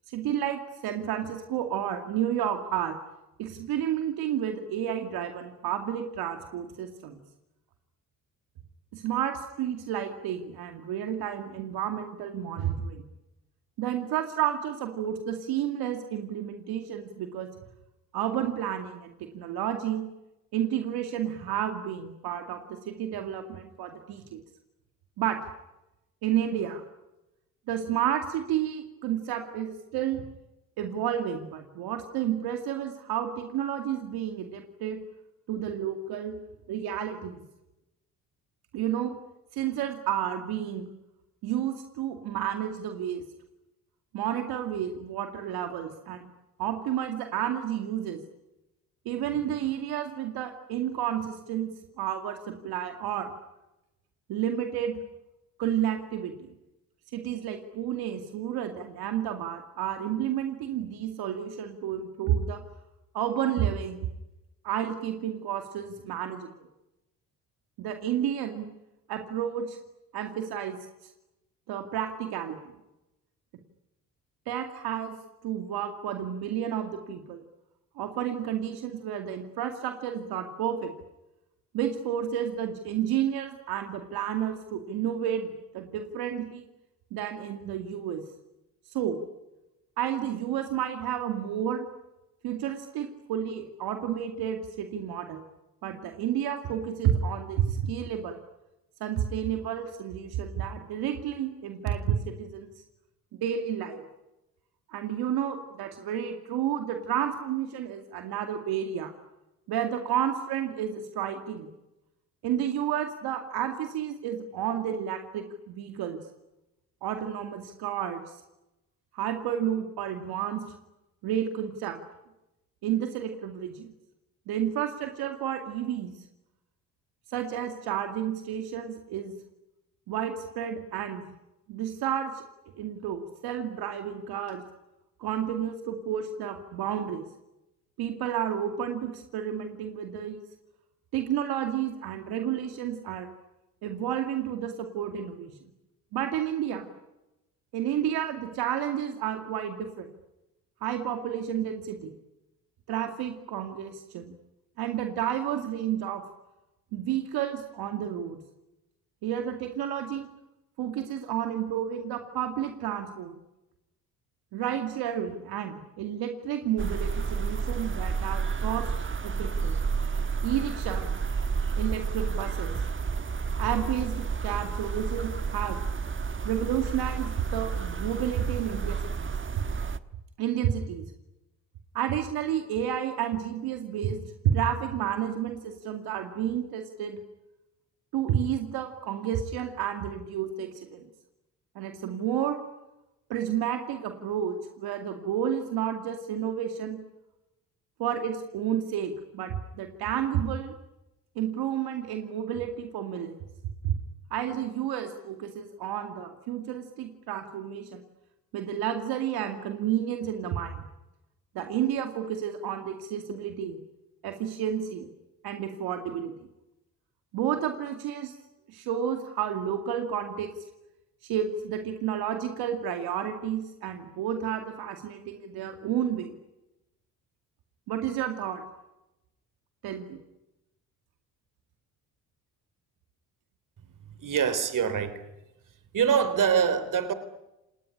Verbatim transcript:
Cities like San Francisco or New York are experimenting with A I driven public transport systems. Smart streets lighting and real time environmental monitoring. The infrastructure supports the seamless implementations because urban planning and technology integration have been part of the city development for the decades. But in India, the smart city concept is still evolving. But what's the impressive is how technology is being adapted to the local realities. You know, sensors are being used to manage the waste, monitor wa- water levels, and optimize the energy uses. Even in the areas with the inconsistent power supply or limited connectivity, cities like Pune, Surat, and Ahmedabad are implementing these solutions to improve the urban living while keeping costs manageable. The Indian approach emphasizes the practicality. Tech has to work for the million of the people, often in conditions where the infrastructure is not perfect, which forces the engineers and the planners to innovate the differently than in the U S. So, while the U S might have a more futuristic, fully automated city model, but the India focuses on the scalable, sustainable solution that directly impact the citizens' daily life. And you know, that's very true. The transformation is another area where the constant is striking. In the U S, the emphasis is on the electric vehicles, autonomous cars, hyperloop, or advanced rail concept in the selected regions. The infrastructure for E Vs, such as charging stations, is widespread and research into self-driving cars continues to push the boundaries. People are open to experimenting with these technologies and regulations are evolving to the support innovation. But in India, in India, the challenges are quite different. High population density, traffic congestion, and a diverse range of vehicles on the roads. Here, the technology focuses on improving the public transport, ride sharing, and electric mobility solutions that are cost effective. E rickshaws, electric buses, app based cab services have revolutionized the mobility in India cities. Indian cities. Additionally, A I and G P S based traffic management systems are being tested to ease the congestion and reduce the accidents. And it's a more prismatic approach where the goal is not just innovation for its own sake, but the tangible improvement in mobility for millions. While the U S focuses on the futuristic transformation with the luxury and convenience in the mind, the India focuses on the accessibility, efficiency, and affordability. Both approaches shows how local context shapes the technological priorities and both are the fascinating in their own way. What is your thought? Tell me. Yes, you're right. You know the the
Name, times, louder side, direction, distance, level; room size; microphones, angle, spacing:
voice 1, 0.1-3.0 3.4-7.1 8.9-13.0 13.8-17.5 18.1-20.0 20.5-24.4 25.2-25.4 26.2-26.8 27.7-30.2 30.8-35.0 35.5-36.4 36.7-37.4 38.7-39.2 39.5-40.9 41.4-43.2 44.1-46.3 46.6-48.2 49.1-53.3 54.3-55.0 55.6-56.5 57.1-62.6 63.1-64.1 64.6-66.5 67.8-68.7 69.1-69.8 70.1-70.8 71.7-72.6 74.5-75.2 75.4-77.4 78.0-80.9 81.7-86.7 87.1-88.2 88.9-89.2 90.0-91.9 92.4-95.4 95.8-98.4 99.0-102.7 103.4-104.0 104.9-109.1 109.7-111.7 112.4-116.2 117.0-118.2 119.1-120.6 121.2-122.0 122.8-123.9 124.5-126.2 127.3-129.3 130.1-131.3 131.7-132.4 132.8-134.6 135.2-137.2 138.0-140.4 141.1-143.3 143.8-145.5 146.1-146.9 147.7-150.1 150.8-152.2 152.9-154.3 154.8-156.2 156.9-158.4 159.2-160.3 160.8-163.3 164.5-168.8 169.2-169.7 170.4-171.1 171.8-172.7 173.5-175.8 176.4-179.3 180.4-181.1 181.9-187.2 188.1-191.0 191.8-192.6 193.3-197.0 198.0-200.7 201.4-203.4 203.8-203.9 204.3-208.0 208.5-210.8 211.5-213.8 214.2-215.1 215.4-216.3 217.3-218.3 218.7-220.5 221.2-226.3 227.9-228.6 229.8-230.2, right 10 dB, 80° right, 2.4 m, -31 dB
sound 1, 166.8-180.0, right 5 dB, 30° right, 1.4 m, -30 dB
voice 2, 234.2-235.3 235.9-237.1, right 7 dB, 55° right, 3.5 m, -24 dB
29.5 x 19.5 x 10.0 m
supercardioid pair, 70°, 37 cm